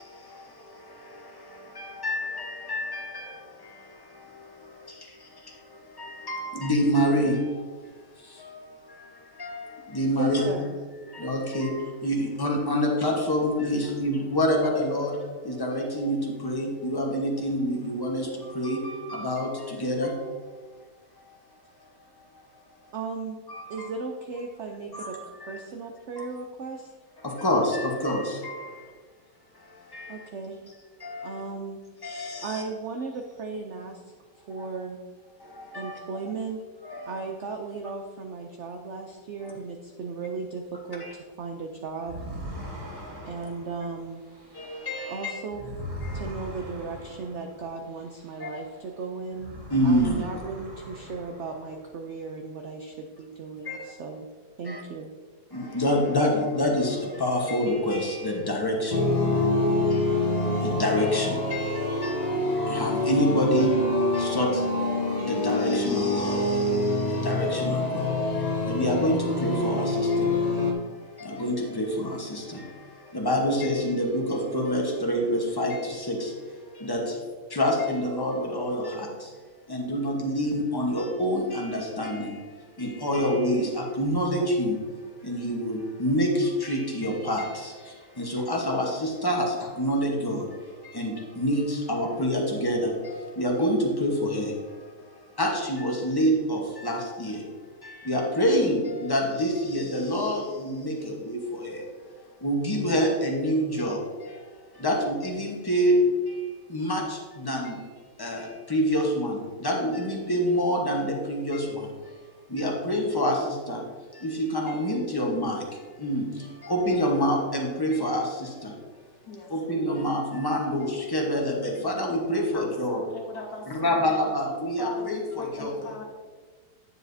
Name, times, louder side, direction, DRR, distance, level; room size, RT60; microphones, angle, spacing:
voice 1, 0.0-7.8 8.1-10.5 11.1-20.3 21.2-21.4 23.5-23.9 24.9-25.6 26.2-26.3 27.2-28.9 29.5-30.3 31.0-31.4 32.0-32.6 34.6-34.7 35.4-36.0 36.8-37.1 39.4-39.5 41.0-41.1 42.6-43.3 44.5-45.3 46.0-46.2 48.4-48.5 49.7-50.2 53.6-53.9 54.7-54.8 55.5-77.2 77.5-79.3 79.7-84.9 85.2-97.5 97.8-101.9 102.4-104.4 104.7-107.9 108.2-112.2 112.5-113.8 114.1-118.8 119.5-123.0 123.7-125.7, equal, 15° left, 0 dB, 0.8 m, -28 dB
voice 2, 10.2-10.6 22.9-23.4 23.7-26.9 30.1-30.6 31.2-31.8 32.4-34.0 34.4-35.0 35.7-36.6 37.1-42.2 43.2-44.2 45.1-45.6 46.1-54.3 54.6-55.1, right 4 dB, 65° right, 3 dB, 0.7 m, -36 dB
sound 1, 42.0-48.9 49.3-51.9, equal, 35° right, 1.1 m, -41 dB
sound 2, 58.9-70.7, left 2 dB, 40° left, 0.5 m, -26 dB
voice 3, 71.2-71.6 76.8-77.2 119.2-120.0 121.8-121.9 122.5-124.2 124.8-126.0, left 3 dB, 80° left, 1 dB, 1.8 m, -40 dB
9.7 x 7.2 x 2.7 m, 1.5 s
omnidirectional pair, 1.8 m